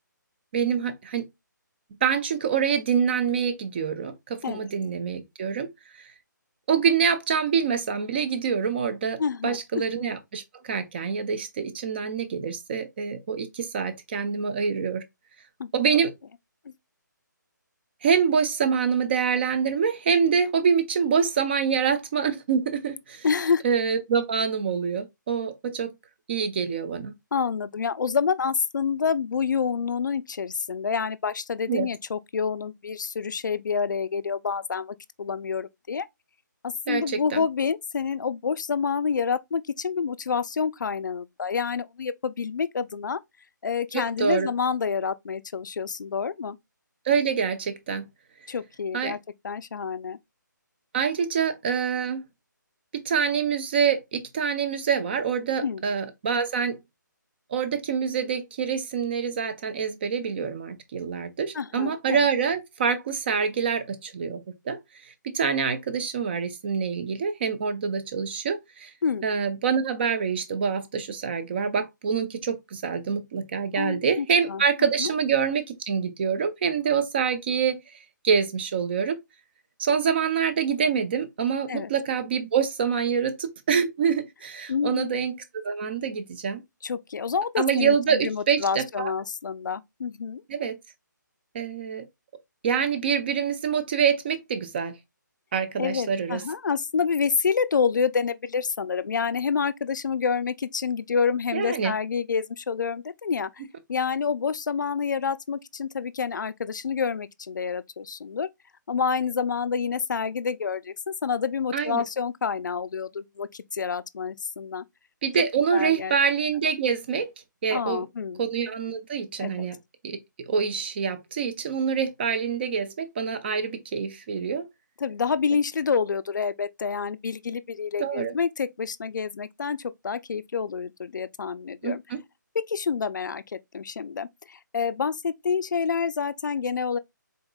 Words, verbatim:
Benim ha han ben çünkü oraya dinlenmeye gidiyorum, kafamı Evet. dinlemeye gidiyorum. O gün ne yapacağımı bilmesem bile gidiyorum. Hı Orada hı. başkaları ne yapmış bakarken ya da, işte, içimden ne gelirse, eee, o iki saati kendime ayırıyorum. Hıh, O çok benim iyi. hem boş zamanımı değerlendirme hem de hobim için boş zaman yaratma, eee, zamanım oluyor. O o çok iyi geliyor bana. Anladım. Ya, o zaman aslında bu yoğunluğunun içerisinde, yani, başta dedin ya, Evet. "Çok yoğunum, bir sürü şey bir araya geliyor, bazen vakit bulamıyorum." diye. Aslında bu Gerçekten. hobin senin o boş zamanı yaratmak için bir motivasyon kaynağında. Yani, onu yapabilmek adına, eee, Çok kendine doğru. zaman da yaratmaya çalışıyorsun, doğru mu? Öyle gerçekten. Çok iyi, Ay gerçekten şahane. ayrıca, eee, bir tane müze iki tane müze var. Orada, Hımm. eee, bazen oradaki müzedeki resimleri zaten ezbere biliyorum artık yıllardır Hı hı, ama ara evet. ara farklı sergiler açılıyor burada. Bir tane arkadaşım var resimle ilgili, hem orada da çalışıyor. Hımm. Eee, bana haber veriyor, işte, "Bu hafta şu sergi var, bak bununki çok güzeldi, mutlaka A, gel." diye. ne Hem güzel. Hı hı. arkadaşımı görmek için gidiyorum hem de o sergiyi gezmiş oluyorum. Son zamanlarda gidemedim ama Evet. mutlaka bir boş zaman yaratıp ona da en kısa zamanda gideceğim. Çok iyi. O zaman o da Ama senin yılda için bir üç beş defa. motivasyon aslında. Hı hı. Evet. Eee, o yani birbirimizi motive etmek de güzel Evet. arkadaşlar Hı hı. arası. Aslında bir vesile de oluyor denebilir sanırım. Yani hem arkadaşımı görmek için gidiyorum hem de Yani. sergiyi gezmiş oluyorum dedin ya. Hı hı. Yani o boş zamanı yaratmak için tabii ki, hani, arkadaşını görmek için de yaratıyorsundur ama aynı zamanda yine sergi de göreceksin. Sana da bir Aynen. motivasyon kaynağı oluyordur bu vakit yaratma açısından. Bir de Çok onun güzel gerçekten. rehberliğinde gezmek, eee, A! o Hımm. konuyu anladığı için, hani, Evet. iii, o işi yaptığı için onun rehberliğinde gezmek bana ayrı bir keyif veriyor. Tabii, daha E bilinçli de oluyordur elbette. Yani bilgili biriyle Doğru. gezmek, tek başına gezmekten çok daha keyifli oluyordur diye tahmin Hı ediyorum. hı. Peki şunu da merak ettim şimdi. Eee, bahsettiğin şeyler zaten genel olarak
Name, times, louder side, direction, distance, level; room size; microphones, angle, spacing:
voice 1, 0.5-1.2 2.0-5.7 6.0-6.1 6.7-15.0 15.7-16.1 18.0-23.3 23.6-25.9 26.3-27.1 31.7-31.9 36.9-37.4 43.9-44.5 47.1-48.0 48.9-49.2 50.9-52.2 53.0-56.8 57.5-64.8 65.2-68.9 69.2-77.8 78.2-79.2 79.8-85.4 85.6-86.6 87.6-89.1 90.5-90.8 91.5-92.1 92.6-94.9 95.5-96.4 101.5-101.9 111.7-112.0 115.2-117.3 117.6-118.0 118.4-119.8 120.0-120.2 120.5-124.7 128.0-128.3 131.8-132.2, right 6 dB, 35° right, 0.6 m, -26 dB
voice 2, 9.2-9.8 15.6-15.7 16.7-16.8 23.2-23.6 27.3-36.1 36.9-43.2 43.6-46.6 48.5-49.2 49.4-50.2 55.6-55.8 61.5-62.2 69.0-69.3 73.7-74.6 75.0-75.1 81.7-81.9 84.7-85.1 86.8-90.4 95.8-103.5 103.9-108.5 108.9-114.8 115.7-116.1 117.7-118.5 119.4-119.6 125.0-132.0 132.6-137.0, left 6 dB, 70° left, 0.4 m, -28 dB
3.9 x 3.6 x 2.3 m
hypercardioid pair, 160°, 11 cm